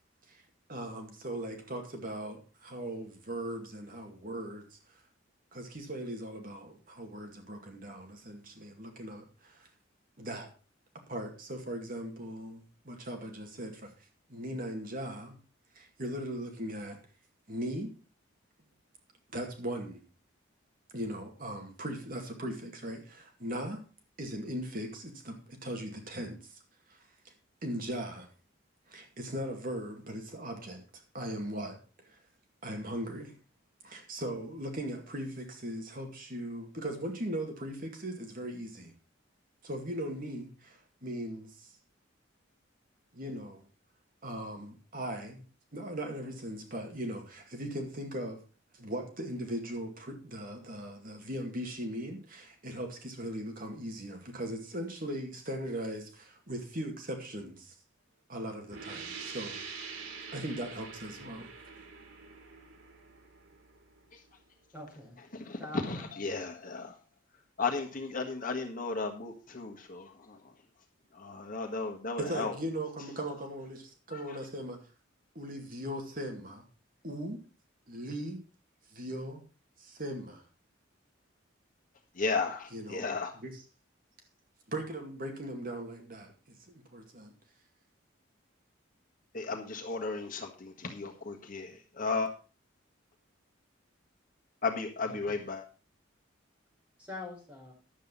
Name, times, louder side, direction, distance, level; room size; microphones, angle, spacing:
voice 1, 0.7-5.0 5.5-9.7 10.2-10.5 11.1-13.9 14.3-15.4 15.7-17.0 17.5-17.9 19.3-20.0 20.9-23.8 24.2-26.6 26.9-27.3 27.6-28.3 28.9-30.8 31.1-32.2 32.6-33.4 33.8-38.9 39.6-41.7 43.1-43.6 44.2-45.4 45.7-48.4 48.7-57.8 58.3-59.6 60.3-61.7 72.2-74.8 75.4-76.6 77.0-77.4 77.9-78.4 78.9-79.4 79.8-80.4 82.7-83.1 83.3-83.6 84.7-87.3, right 1 dB, 45° right, 2.2 m, -39 dB
sound 1, 58.7-64.2, right 5 dB, 90° right, 2.5 m, -45 dB
voice 2, 64.7-65.2 65.6-66.2 95.0-95.4 97.0-97.7, left 2 dB, 5° right, 4.5 m, -44 dB
voice 3, 65.3-66.9 67.6-70.4 71.1-72.5 82.2-83.3 89.3-92.3 94.6-95.6, left 4 dB, 45° left, 1.6 m, -34 dB
11.0 x 8.1 x 5.3 m
head